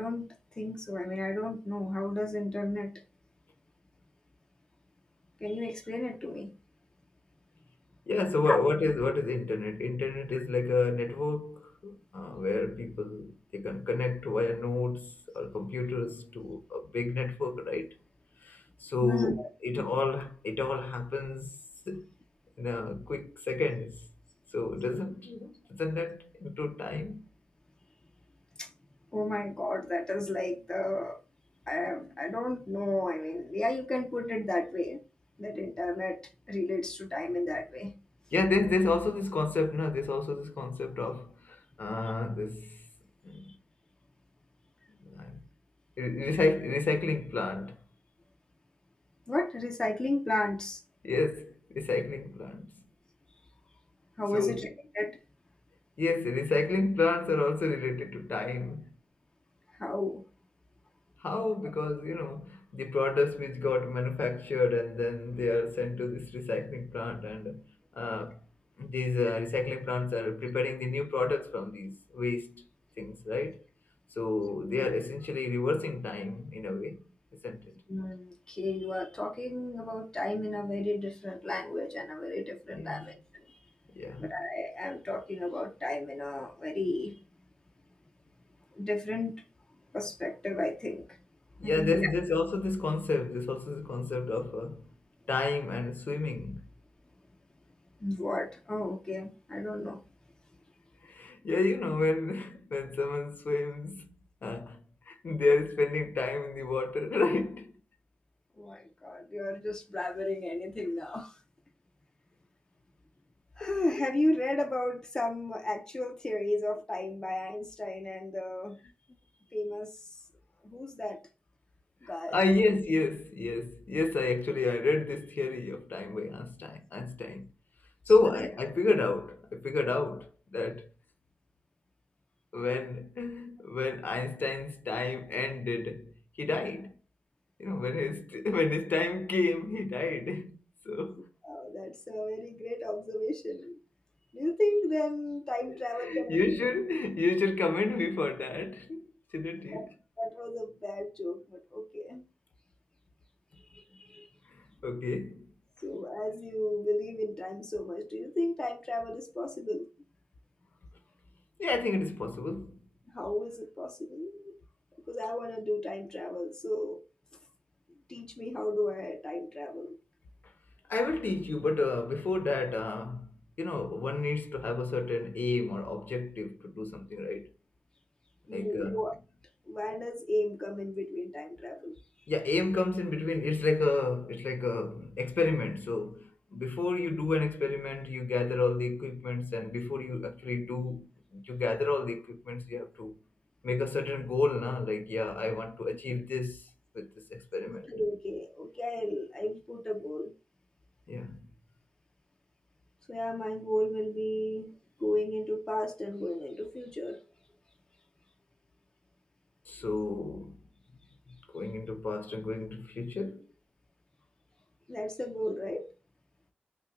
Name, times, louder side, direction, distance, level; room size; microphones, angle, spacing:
voice 1, 0.0-2.9 5.4-6.6 8.5-8.6 19.0-19.3 19.8-19.9 28.6-28.7 29.1-31.2 31.7-35.0 35.4-36.2 36.5-37.9 49.3-50.8 54.2-54.7 54.9-55.2 59.8-60.2 77.9-83.2 83.5-83.6 84.2-87.2 88.7-89.3 89.9-91.2 91.6-92.1 98.0-100.0 108.6-111.3 113.6-118.8 119.5-119.9 120.6-121.2 122.1-122.4 128.2-128.5 141.4-143.8 144.3-146.4 149.7-149.9 150.2-152.2 153.7-154.3 155.8-159.9 163.1-164.5 165.1-167.0 168.1-169.9 178.5-179.1 179.7-181.9 197.6-200.3 203.1-204.7 205.0-207.2 214.9-215.9, left 1 dB, 20° left, 0.4 m, -34 dB
voice 2, 8.1-17.9 18.4-19.4 19.6-21.6 21.9-22.0 22.6-24.1 24.5-27.3 38.3-42.9 43.2-43.5 45.0-45.4 46.0-47.8 51.0-52.7 54.3-54.7 56.0-58.9 61.2-67.6 67.9-68.4 68.8-72.6 73.0-73.6 74.2-77.0 77.4-77.7 82.7-83.1 84.0-84.3 91.6-94.9 95.3-96.7 101.0-104.1 104.4-107.7 113.6-113.8 122.0-127.5 128.1-130.9 132.5-136.9 137.6-140.6 140.9-141.3 145.7-149.1 149.3-149.9 154.5-155.5 161.6-162.8 170.9-173.3 173.6-177.5 178.5-179.0 182.3-191.1 191.3-193.1 193.6-196.7 196.9-197.9 201.1-201.5 209.7-210.6 211.5-213.4, left 3 dB, 55° left, 0.6 m, -31 dB
5.6 x 2.2 x 2.3 m
wide cardioid pair, 160°, 4 cm